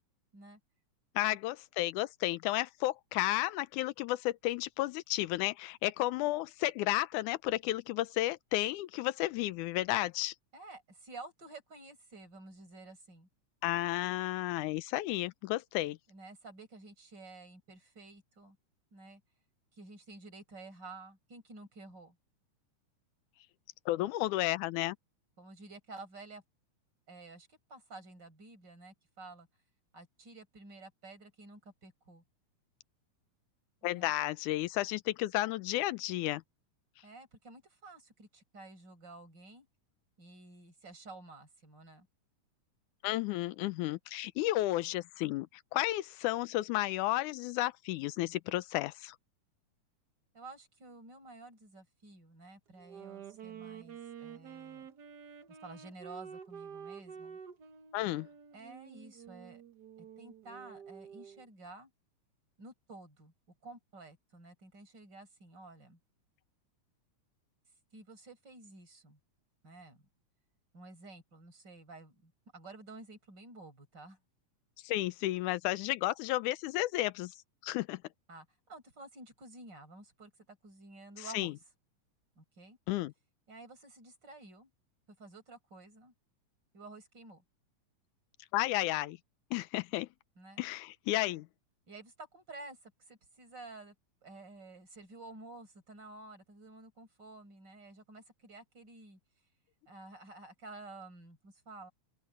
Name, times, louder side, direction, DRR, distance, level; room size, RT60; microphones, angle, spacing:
voice 1, 1.2-10.3 13.6-16.0 23.9-25.0 33.8-36.4 43.0-45.5 45.7-49.2 57.9-58.3 74.8-77.3 77.6-78.0 81.3-81.5 82.9-83.1 88.5-89.2 89.5-90.1 90.6-91.5, left 17 dB, 80° left, 2.1 m, -32 dB
voice 2, 10.5-13.3 16.1-18.6 18.9-19.2 19.7-22.2 25.4-26.4 27.1-29.5 29.9-32.2 33.8-34.1 37.0-39.7 40.2-42.1 50.3-54.8 55.5-57.4 58.5-59.6 60.2-61.9 62.6-63.3 63.6-66.0 67.9-69.2 69.6-70.1 70.7-74.2 78.3-81.6 82.4-82.8 83.5-84.7 85.2-86.1 86.7-87.4 90.4-90.6 91.9-93.9 94.2-99.2 99.9-101.9, right 2 dB, 30° right, 6.4 m, -51 dB
Wind instrument woodwind instrument, 52.8-61.5, right 7 dB, 75° right, 0.9 m, -49 dB
open air
omnidirectional pair, 3.6 m